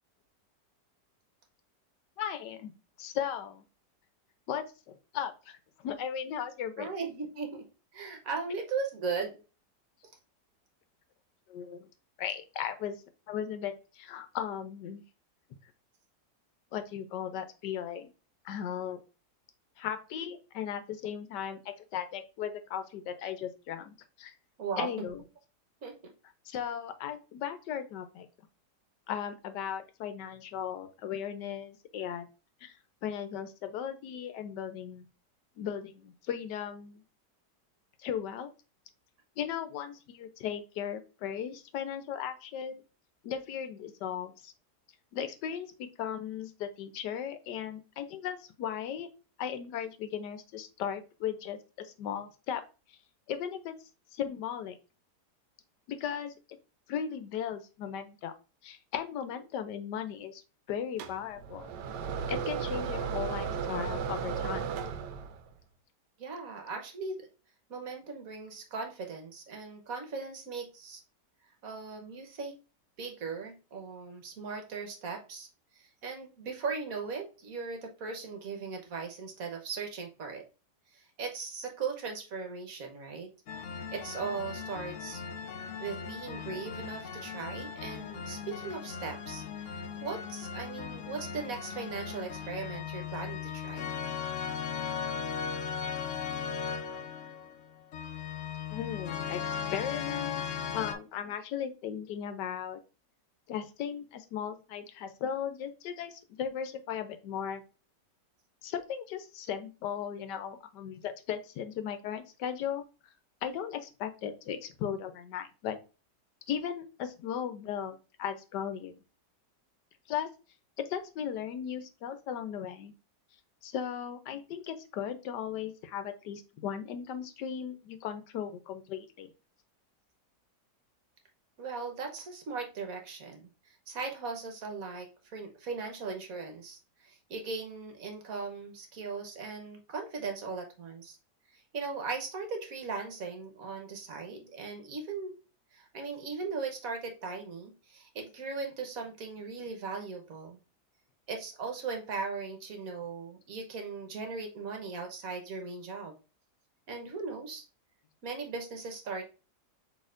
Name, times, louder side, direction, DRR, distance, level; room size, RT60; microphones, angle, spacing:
voice 1, 2.2-2.7 3.0-3.6 4.5-5.6 5.8-6.9 11.5-11.9 12.2-13.0 13.3-15.0 16.7-18.1 18.4-19.0 19.8-24.3 24.8-25.2 26.5-28.3 29.1-32.2 32.6-32.7 33.0-35.1 35.6-37.0 38.0-38.5 39.4-42.8 43.2-44.5 45.1-49.1 49.4-52.6 53.3-53.7 54.1-54.8 55.9-56.3 56.9-58.3 58.6-60.4 60.7-61.7 62.3-64.6 98.7-100.4 100.7-102.8 103.5-107.6 108.6-112.8 113.4-115.8 116.5-119.0 120.1-120.3 120.8-122.9 123.6-129.3, left 9 dB, 80° left, 9 dB, 1.3 m, -37 dB
voice 2, 6.8-7.7 7.9-9.3 24.6-25.1 25.8-26.1 66.2-67.2 67.7-71.0 71.6-72.5 73.0-75.5 75.8-80.4 80.9-83.3 83.9-85.2 85.8-93.9 131.6-141.2 141.5-145.3 145.7-150.6 151.3-156.1 156.9-157.6 158.2-159.3, right 4 dB, 60° right, 4 dB, 1.3 m, -38 dB
Bathroom Exhaust Fan, 61.0-65.5, right 6 dB, 80° right, 1.2 m, -35 dB
sound 1, 83.5-100.9, left 7 dB, 65° left, 0.8 m, -38 dB
6.3 x 3.3 x 2.4 m, 0.32 s
omnidirectional pair, 1.8 m